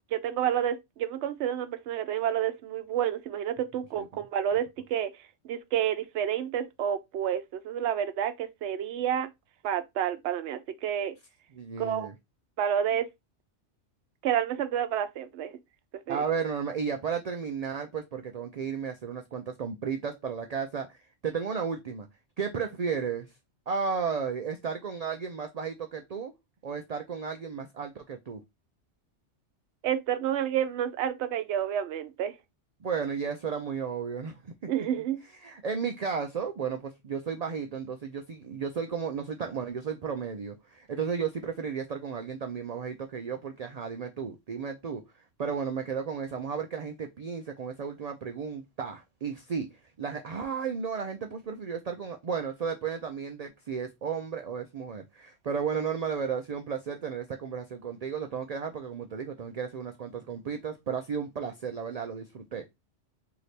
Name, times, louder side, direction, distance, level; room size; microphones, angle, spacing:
voice 1, 0.1-5.1 5.4-9.3 9.6-11.1 11.8-12.1 12.6-13.1 14.2-15.5 16.1-16.2 29.8-32.3 34.7-35.2, right 10 dB, 75° right, 0.9 m, -29 dB
voice 2, 11.5-12.1 16.1-21.0 21.2-22.1 22.4-23.3 23.7-26.3 26.6-28.4 32.8-34.5 35.4-45.0 45.4-62.6, right 6 dB, 50° right, 0.4 m, -33 dB
3.2 x 2.8 x 4.0 m
omnidirectional pair, 1.2 m